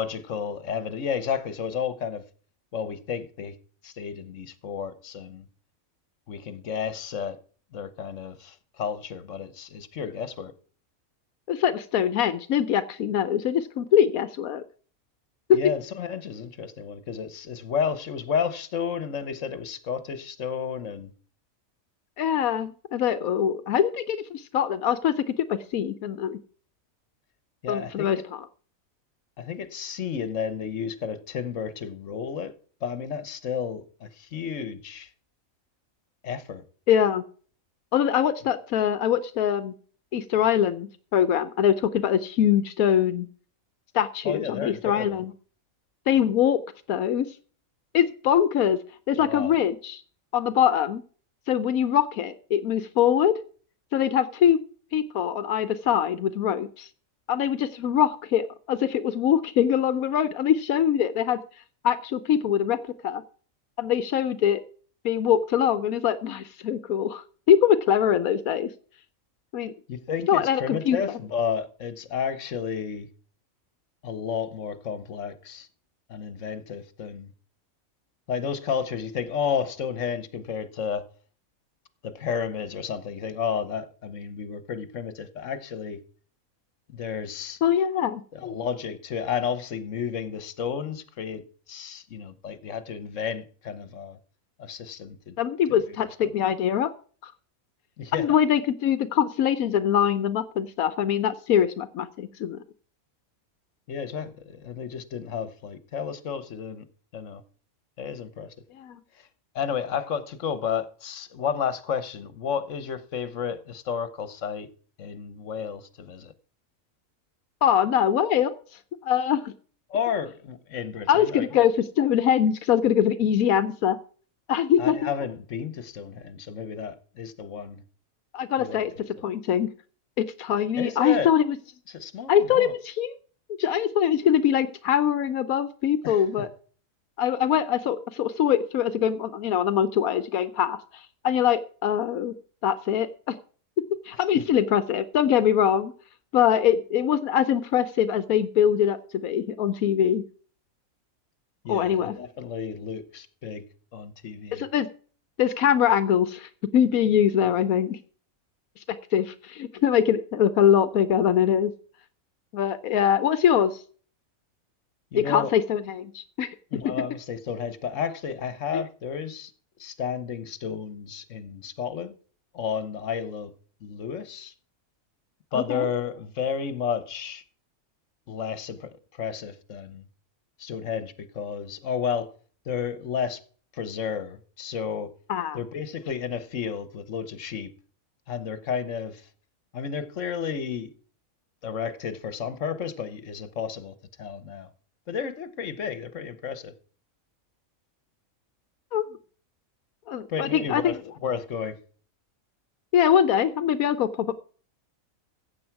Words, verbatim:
logical evidence. Yeah, exactly. So it's all kind of, well, we think they stayed in these forts, and we can guess at their kind of culture, but it's it's pure guesswork. It's like the Stonehenge. Nobody actually knows. They're just complete guesswork. Yeah, Stonehenge is an interesting one because it's it's Welsh. It was Welsh stone, and then they said it was Scottish stone, and Yeah, I was like, oh, how did they get it from Scotland? I suppose they could do it by sea, couldn't they? yeah, Um, I For the think most it part. I think it's sea, and then they use kind of timber to roll it. But I mean, that's still a huge effort. Yeah. Although I watched that, uh, I watched um, Easter Island program, and they were talking about those huge stone Oh statues yeah, on there's a Easter big one. Island. They walked those. It's bonkers. There's like a Wow. ridge on the bottom, so when you rock it, it moves forward. So they'd have two people on either side with ropes, and they would just rock it as if it was walking along the road. And they showed it. They had actual people with a replica, and they showed it being walked along. And it's like, that's so cool. People were clever in those days. I mean, You it's think not like it's they had a computer. primitive, but it's actually a lot more complex and inventive than like those cultures. You think, oh, Stonehenge compared to the pyramids or something. You think, oh, that, I mean, we were pretty primitive, but actually, there's Oh yeah. a logic to it, and obviously moving the stones creates, you know, like they had to invent kind of a, a system to Somebody to was move the touching stone. the idea up. And the Yeah, way they could do the constellations and line them up and stuff. I mean, that's serious mathematics, isn't it? yeah, exactly. And they just didn't have like telescopes. They didn't, you know, it is impressive. Yeah. Anyway, I've got to go, but one last question. What is your favorite historical site in Wales to visit? Oh no, Wales. Uh, Or in I was Britain, going to right? go for Stonehenge because I was going to go for the easy answer. I haven't been to Stonehenge, so maybe that is the one I gotta I say, want it's to visit. disappointing. It's tiny. Is I thought it? it was. Is it I small? thought it was Oh. huge. I thought it was going to be like towering above people, but I, I went. I thought I sort of saw it through as you're going, on, you know, on the motorway as you're going past, and you're like, oh, that's it. I mean, it's still impressive. Don't get me wrong, but it it wasn't as impressive as they build it up to be on T V or Yeah, it anywhere. definitely looks big on It's, T V. there's there's camera angles being used there, I think. Perspective, making it look a lot bigger than it is. But yeah, what's yours? You You can't say know, Stonehenge. no, I would say Stonehenge, but actually, I have, there is standing stones in Scotland on the Isle of Lewis, but Okay. they're very much less impre- impressive than Stonehenge because, or well, they're less preserved. So they're Ah, basically in a field with loads of sheep, and they're kind of, I mean, they're clearly erected for some purpose, but it's impossible to tell now. But they're they're pretty big. They're pretty impressive. um, I Pretty, think maybe I think worth worth going. yeah, one day maybe I'll go pop up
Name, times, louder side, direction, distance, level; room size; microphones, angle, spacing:
voice 1, 0.0-2.2 2.7-3.6 3.8-5.5 6.3-7.4 7.7-10.5 15.5-21.1 27.6-28.2 29.4-32.5 32.8-35.1 36.2-36.6 44.2-45.2 49.2-49.6 69.9-73.1 74.0-75.7 76.1-77.3 78.3-81.0 82.0-86.0 86.9-87.6 88.3-94.2 94.6-95.4 95.7-96.3 98.0-98.3 103.9-106.8 107.1-107.4 108.0-108.5 109.2-109.3 109.5-114.7 115.0-116.3 119.9-121.5 124.8-127.8 128.6-129.1 130.8-131.3 131.9-132.7 136.0-136.5 151.6-153.6 153.9-154.7 165.1-165.5 166.7-169.5 169.8-172.1 172.5-173.5 173.8-174.5 175.5-177.4 178.3-180.1 180.6-182.3 182.7-183.4 183.7-185.1 185.5-187.7 188.3-189.3 189.7-190.9 191.6-194.7 195.1-196.7 200.3-201.8, left 7 dB, 60° left, 1.4 m, -32 dB
voice 2, 11.5-14.6 22.2-26.4 27.7-28.2 36.9-37.2 37.9-39.7 40.1-43.3 43.9-45.3 46.1-46.6 46.9-47.3 47.9-48.8 49.1-50.0 50.3-51.0 51.5-53.3 53.9-54.6 54.9-56.9 57.3-61.4 61.8-62.8 63.0-63.2 63.8-64.6 65.0-68.7 69.5-69.7 70.3-71.0 87.6-88.2 95.4-96.9 97.2-97.3 98.2-102.6 108.8-109.0 117.6-118.5 119.0-119.5 121.1-124.0 124.5-125.1 128.3-128.9 129.2-129.7 130.2-131.6 132.3-133.2 133.6-136.5 137.2-142.3 142.6-143.4 144.1-145.9 146.3-150.2 151.7-152.2 154.5-154.9 155.4-158.0 158.9-161.7 162.5-163.8 165.1-166.5 168.7-168.8 175.5-175.9 185.3-185.6 198.9-199.0 200.1-201.0 202.9-204.3, left 9 dB, 85° left, 1.2 m, -23 dB
15.0 x 8.5 x 4.7 m
omnidirectional pair, 1.5 m